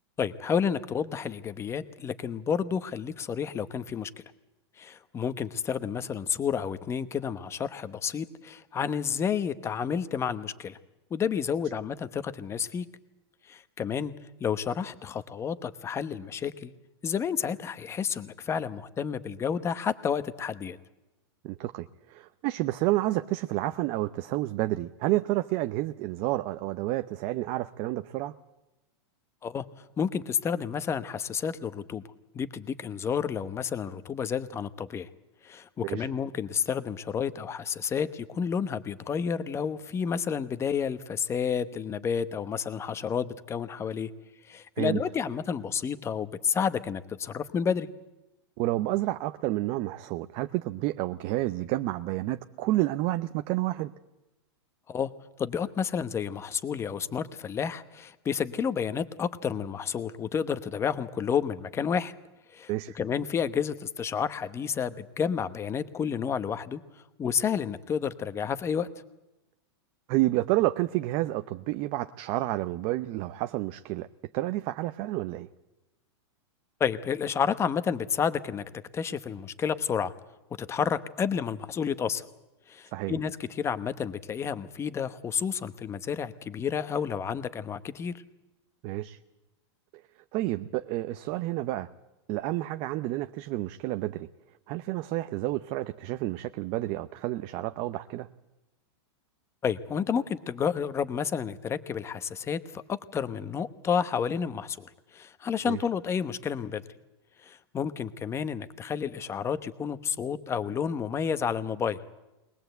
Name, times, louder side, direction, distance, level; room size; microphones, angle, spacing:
voice 1, 0.2-4.1 4.8-10.8 11.1-12.8 13.5-14.1 14.4-16.7 17.0-20.8 29.4-29.6 30.0-32.0 32.3-35.1 35.4-44.1 44.5-47.9 54.9-55.1 55.4-62.1 62.5-62.7 62.9-66.8 67.2-68.9 76.8-78.6 78.9-80.1 80.6-82.2 82.7-88.1 99.6-104.9 105.1-106.8 107.4-112.0, left 7 dB, 20° left, 1.0 m, -30 dB
voice 2, 21.4-28.3 35.8-36.1 44.8-45.0 48.6-53.9 62.7-63.0 70.1-74.1 74.3-75.5 82.9-83.2 88.8-89.2 90.3-91.9 92.3-94.3 94.7-98.3 105.6-105.8, right 16 dB, 40° right, 0.7 m, -30 dB
22.5 x 19.5 x 8.0 m
hypercardioid pair, 140°, 15 cm